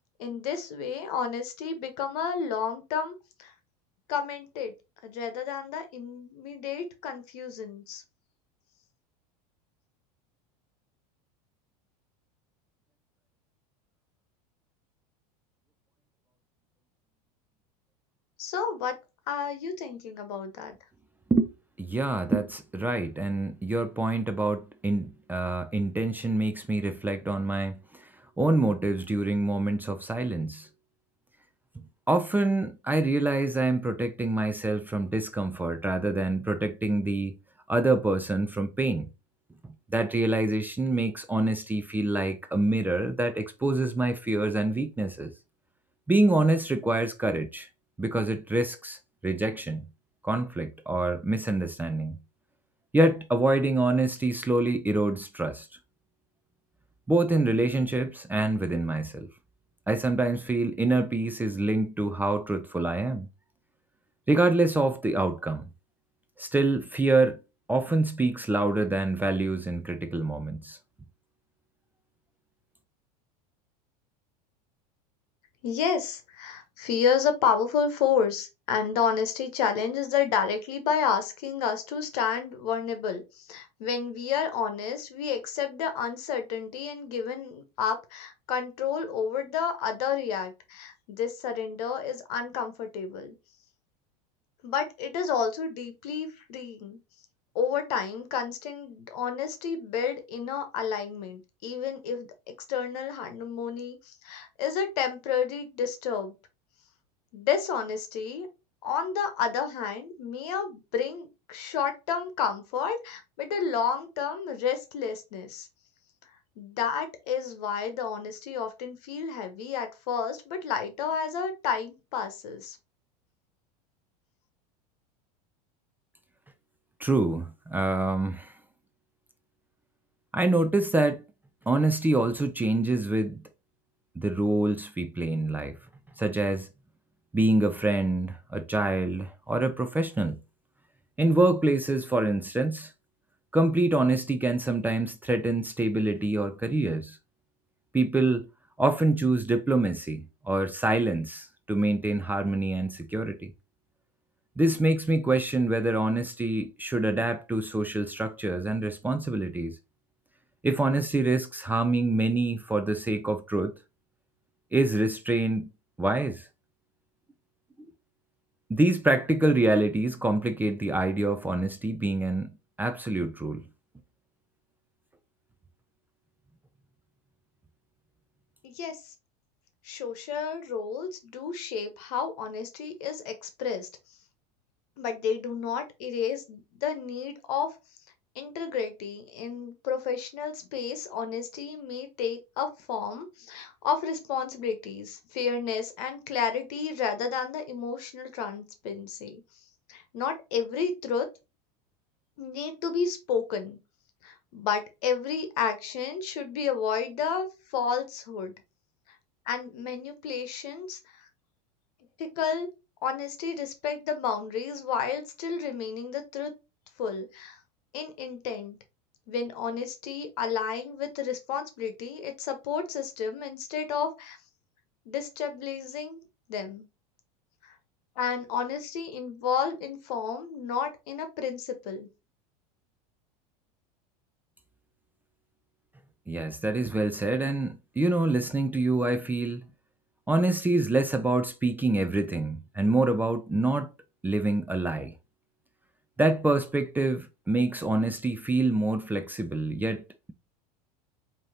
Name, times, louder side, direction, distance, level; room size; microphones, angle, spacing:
voice 1, 0.2-3.1 3.4-3.5 4.1-4.7 5.0-8.0 18.4-19.0 19.3-20.8 75.6-93.4 94.6-97.0 97.5-102.3 102.7-106.3 107.3-108.5 108.8-115.7 116.6-122.8 178.6-179.0 179.8-183.9 185.0-187.7 188.3-199.4 199.9-201.3 202.4-203.8 204.2-207.5 207.7-208.5 209.5-211.0 212.2-212.7 213.0-216.5 217.0-217.6 217.9-218.8 219.3-224.4 225.1-226.2 226.5-226.9 228.2-232.1, left 7 dB, 70° left, 1.0 m, -31 dB
voice 2, 21.3-28.0 28.4-30.7 32.1-37.4 37.7-39.1 39.9-45.3 46.1-47.7 48.0-49.0 49.2-49.8 50.2-52.2 52.9-55.7 57.1-59.3 59.9-63.3 64.3-65.6 66.4-67.4 67.7-70.8 127.0-128.5 130.3-131.2 131.7-133.4 134.2-135.8 136.2-136.7 137.3-140.4 141.2-142.9 143.5-147.2 147.9-148.5 148.8-153.5 154.6-159.8 160.6-163.7 164.7-165.7 166.0-166.5 168.7-172.5 172.8-173.6 236.3-239.6 240.3-243.9 244.2-245.1 246.2-250.0, right 2 dB, 10° right, 0.4 m, -26 dB
4.6 x 2.8 x 2.8 m
hypercardioid pair, 100°, 21 cm